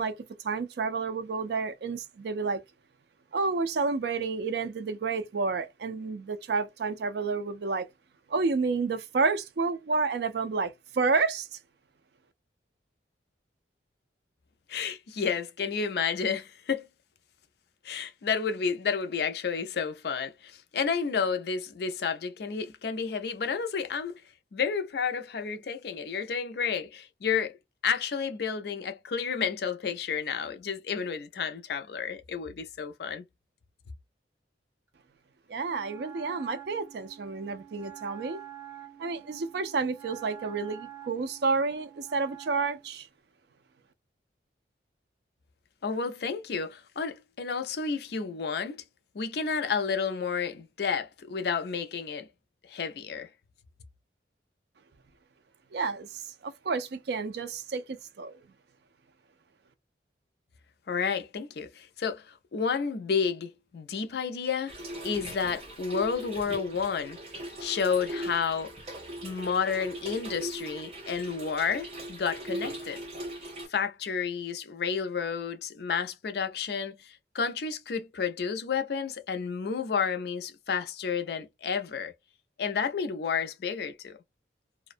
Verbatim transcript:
like if a time traveler would go there and s- they'd be like, "Oh, we're celebrating it ended the Great War," and the tra- time traveler would be like, "Oh, you mean the First World War?" And everyone would be like, "First?" Yes, can you imagine? That would be that would be actually so fun. And I know this this subject can he- can be heavy, but honestly, I'm very proud of how you're taking it. You're doing great. You're actually building a clear mental picture now. Just even with the time traveler, it would be so fun. Yeah, I really am. I pay attention in everything you tell me. I mean, this is the first time it feels like a really cool story instead of a charge. Oh, well, thank you. On and also, if you want, we can add a little more depth without making it heavier. Yes, of course we can. Just take it slow. All right, thank you. So, one big, deep idea is that World War One showed how modern industry and war got connected. Factories, railroads, mass production, countries could produce weapons and move armies faster than ever. And that made wars bigger too.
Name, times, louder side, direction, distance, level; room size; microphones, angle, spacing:
voice 1, 0.0-2.6 3.3-7.9 8.3-11.6 35.5-38.4 39.0-43.1 55.7-58.4, right 4 dB, 65° right, 0.4 m, -30 dB
voice 2, 14.7-16.9 17.8-24.1 24.5-27.6 27.8-33.2 45.8-48.8 49.1-52.3 52.7-53.3 60.9-64.7 65.0-67.2 67.6-68.7 69.2-73.0 73.7-82.1 82.6-84.2, left 6 dB, 60° left, 0.4 m, -31 dB
Wind instrument woodwind instrument, 35.6-42.9, right 11 dB, 15° right, 1.1 m, -47 dB
Trickle dribble / Fill (with liquid), 64.7-73.7, right 1 dB, 30° right, 0.7 m, -39 dB
2.4 x 2.1 x 2.5 m
head